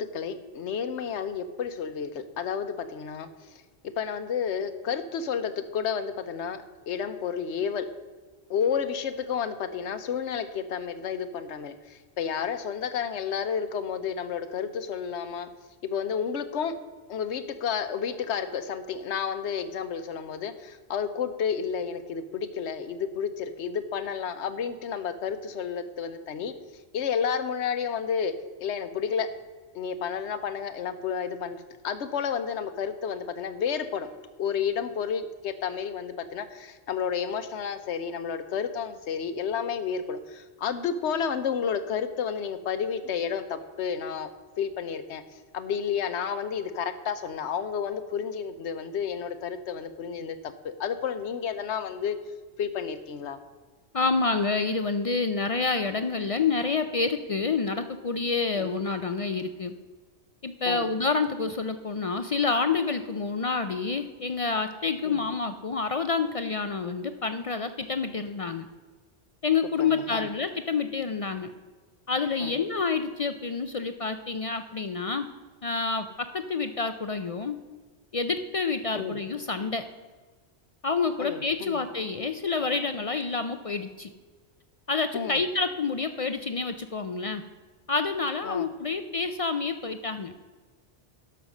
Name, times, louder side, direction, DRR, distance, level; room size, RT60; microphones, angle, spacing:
voice 1, 0.0-3.3 4.0-7.9 8.5-15.5 15.8-16.7 17.1-26.5 26.9-28.3 28.6-29.3 29.7-34.1 34.4-44.3 44.6-45.2 45.5-50.4 50.6-52.2 52.6-53.4 58.6-58.7 60.7-60.9 65.0-65.2 69.8-70.3 72.4-72.5 78.9-79.2 81.2-81.7 85.1-85.4 88.4-88.7, left 7 dB, 80° left, 10 dB, 1.1 m, -31 dB
voice 2, 53.9-59.7 60.4-68.7 69.4-71.5 72.1-75.3 75.6-77.6 78.1-79.9 80.8-84.1 84.9-87.4 87.9-90.4, left 4 dB, 55° left, 9 dB, 0.4 m, -28 dB
12.0 x 5.8 x 6.4 m, 1.4 s
omnidirectional pair, 1.2 m